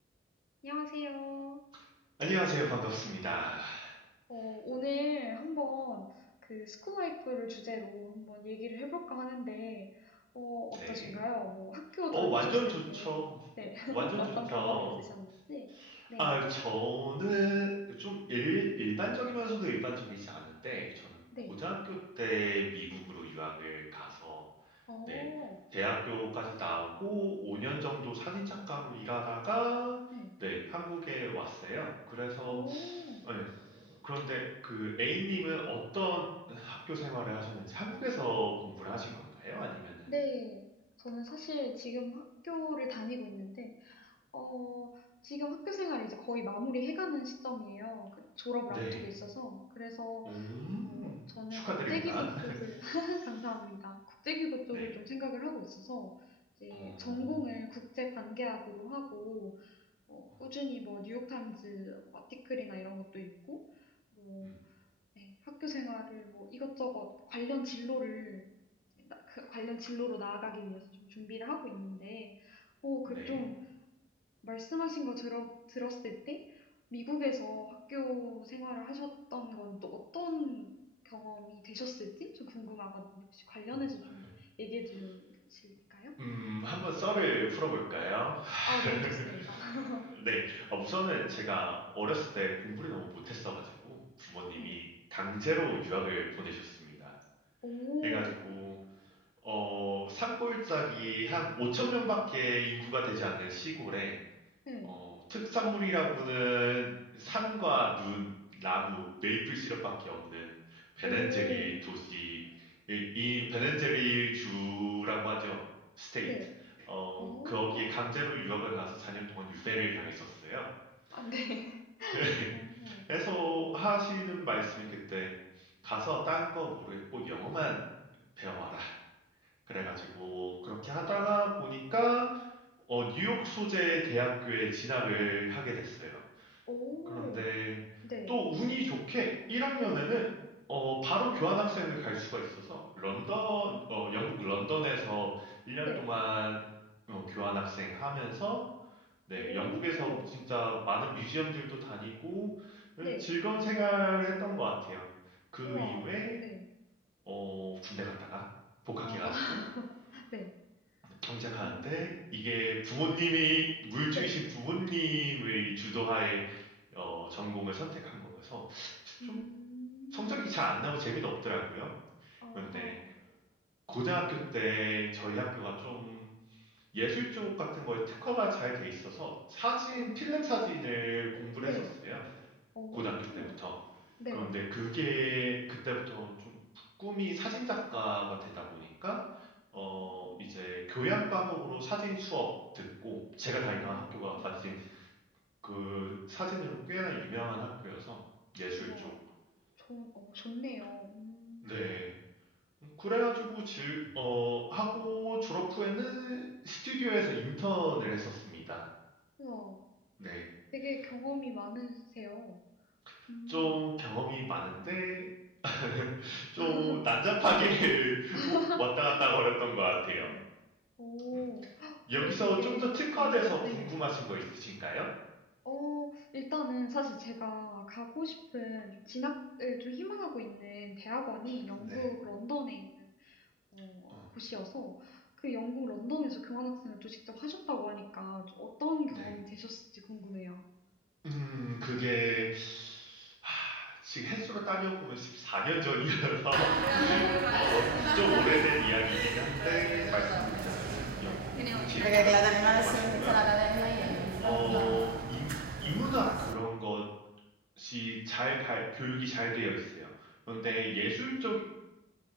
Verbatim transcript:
안녕하세요. 안녕하세요. 반갑습니다. 어, 오늘 한번 그 스쿨라이프를 주제로 한번 얘기를 해볼까 하는데, 어, 네. 어떠신가요? 뭐 학교 어, 완전 다니셨을 때, 좋죠. 네, 완전 어떤 경험이 좋죠. 있으셨는지? 네, 아, 저는 좀 일, 일반적이면서도 일반적이지 않은데, 저는 네. 고등학교 때 미국으로 유학을 가서, 네, 어, 대학교까지 나오고 오 년 정도 사진작가로 일하다가, 네. 네, 한국에 왔어요. 그래서, 오, 네, 그런데 그 A님은 어떤 학교 생활을 하셨는지 한국에서 공부를 하신 건가요? 아니면은, 네. 저는 사실 지금 학교를 다니고 있는데, 어, 지금 학교 생활이 이제 거의 마무리해가는 시점이에요. 그 졸업을 앞두고 네. 있어서. 그래서 어, 음, 저는 축하드립니다. 국제기구 쪽을, 감사합니다. 국제기구 쪽을 네. 좀 생각을 하고 있어서, 이제 어, 전공을 국제관계학으로 하고, 어, 꾸준히 뭐 뉴욕타임즈 아티클이나 이런 것도 읽고, 뭐, 음, 네, 학교 생활을 뭐 이것저것 관련 진로를, 나- 그 관련 진로로 나아가기 위해서 좀 준비를 하고 있는데, 어, 그 네. 좀 말씀하신 거 들어, 들었을 때 미국에서 학교 생활을 하셨던 건 또 어떤 경험이 되셨을지 좀 궁금하거든요. 혹시 관련해서 좀 얘기해 주실까요? 음, 한번 썰을 풀어볼까요? 아, 네, 좋습니다. 네. 어, 우선은 제가 어렸을 때 공부를 너무 못했어가지고 네. 부모님이 강제로 유학을 보내셨습니다. 오, 해가지고, 어, 산골짜기 한 오천 명밖에 인구가 되지 않는 시골에, 네. 어, 특산물이라고는 산과 눈, 나무, 메이플 시럽밖에 없는 베넨제리 오, 도시, 이, 이 베넨제리 주라고 하죠. 스테이트. 네. 어, 거기에 오, 강제로 유학을 가서 사 년 동안 유배를 당했었어요. 아, 네. 오, 그래서 하시는 말씀이 그때 가서 딴 거 모르겠고 영어만 배워와라. 그래가지고 그렇게 하다가 보니까 어, 뉴욕 소재 대학교에 진학을 하게 됐어요. 오, 그런데 네. 또 운이 좋게 일 학년에는 어, 바로 교환학생을 갈 수가 있어서 런던, 어, 영국 런던에서 일 년 네. 동안 어, 교환학생 하면서 네, 영국에서 오, 진짜 많은 뮤지엄들도 다니고 음, 네. 즐거운 생활을 했던 것 같아요. 그 우와, 이후에 네. 어, 군대 갔다가 복학해가지고 아, 네. 경쟁하는데 이게 부모님이 네. 물주이신 부모님의 주도하에 어, 전공을 선택한 거여서 좀 성적이 음. 잘 안 나고 재미도 없더라고요. 그런데 아하. 고등학교 때 저희 학교가 좀 예술 쪽 같은 거에 특화가 잘 돼 있어서 사진, 필름 사진을 공부를 네. 했었어요. 고등학교 오. 때부터. 네. 그런데 그게 그때부터 좀 꿈이 사진 작가가 되다 보니까 어 이제 교양 과목으로 사진 수업 듣고 제가 다니는 학교가 마침 그 사진으로 꽤나 유명한 학교여서 예술 쪽. 우와. 좋, 어, 좋네요. 음. 네. 그래가지고 질, 어, 하고 졸업 후에는 스튜디오에서 인턴을 했었습니다. 우와. 네. 되게 경험이 많으세요. 좀 음. 경험이 많은데, 좀 난잡하게 왔다 갔다 거렸던 것 같아요. 오. 어, 여기서 좀 더 되게, 음, 특화돼서 네. 궁금하신 거 있으신가요? 어, 일단은 사실 제가 가고 싶은 좀 진학을 좀 희망하고 있는 대학원이 네. 영국 런던에 있는 어, 어, 곳이어서 그 영국 런던에서 교환학생을 또 직접 하셨다고 하니까 좀 어떤 네. 경험이 되셨을지 궁금해요. 음, 그게, 하, 지금 횟수로 따져보면 십사 년 전이라서, 어, 좀 오래된 이야기이긴 한데, 말씀드리자면은, 영국 Perché che la 진학을 donna non si inizia 해가지고요. la 어, 인, 인문학 그런 것이 잘, 갈- 교육이 잘 되어 있어요. 그런데 예술 쪽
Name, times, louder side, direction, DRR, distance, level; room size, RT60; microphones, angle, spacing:
voice 1, 0.6-1.6 4.3-6.1 6.5-13.3 13.6-15.7 16.1-16.3 21.3-21.6 24.9-25.6 30.1-30.3 32.4-33.2 40.1-40.6 41.0-56.1 56.6-59.8 60.1-63.6 64.1-64.6 65.2-68.5 69.0-73.6 74.4-76.6 76.9-80.7 81.0-86.1 88.7-90.1 94.5-94.8 97.6-98.4 104.7-104.9 111.0-111.8 116.2-116.5 117.2-117.9 121.1-122.3 122.5-123.1 136.7-137.4 138.0-138.3 144.5-144.6 145.8-146.1 149.4-150.3 153.0-153.3 155.6-156.1 156.4-156.6 159.0-160.5 161.6-161.9 162.3-162.4 164.1-164.4 169.2-170.4 172.4-173.1 180.0-180.5 181.6-181.9 182.8-183.5 184.2-184.5 189.7-190.5 193.7-194.5 198.8-199.2 199.8-201.8 209.4-209.8 210.2-210.4 210.7-212.6 213.3-213.7 216.6-217.0 218.3-218.8 219.1-219.3 220.3-220.4 221.0-223.9 225.6-233.4 233.7-240.6 246.9-248.3 250.4-250.6 251.6-251.8 252.9-253.5 253.9-254.3 260.7-261.0 261.3-261.4, left 2 dB, 50° left, 5 dB, 0.6 m, -40 dB
voice 2, 2.2-4.0 10.8-11.2 12.1-13.4 13.9-14.2 14.5-15.0 15.7-17.7 18.0-21.2 21.6-24.4 25.1-25.2 25.7-30.0 30.4-40.1 48.7-49.0 50.2-51.2 51.5-52.3 54.7-54.9 56.7-57.2 64.4-64.5 73.1-73.4 86.2-89.8 90.2-97.1 98.0-98.8 99.4-104.2 104.8-115.6 116.0-116.3 116.8-120.7 121.1-121.3 122.1-122.5 122.8-125.3 125.6-127.8 128.4-128.9 129.7-132.5 132.9-136.6 137.1-137.8 138.3-140.3 140.7-146.6 147.1-148.6 149.3-155.0 155.5-156.4 157.3-158.5 158.8-159.6 161.2-169.4 170.1-171.9 172.2-173.0 173.9-176.3 176.9-181.7 182.0-182.5 182.9-183.7 184.3-186.5 187.0-189.5 189.7-192.5 192.7-195.1 195.6-198.2 198.5-199.1 201.6-202.1 203.0-208.9 210.2-210.4 213.1-213.2 213.5-215.3 215.6-220.3 221.3-221.4 222.1-225.1 231.9-232.0 234.1-234.2 239.2-239.3 241.2-246.7 246.9-247.2 247.5-253.4 254.4-255.5 255.8-257.0 257.8-261.6, right 2 dB, 25° right, -3 dB, 1.6 m, -35 dB
sound 1, 246.5-256.5, right 5 dB, 50° right, 0.3 m, -30 dB
8.8 x 5.0 x 3.0 m, 0.92 s
head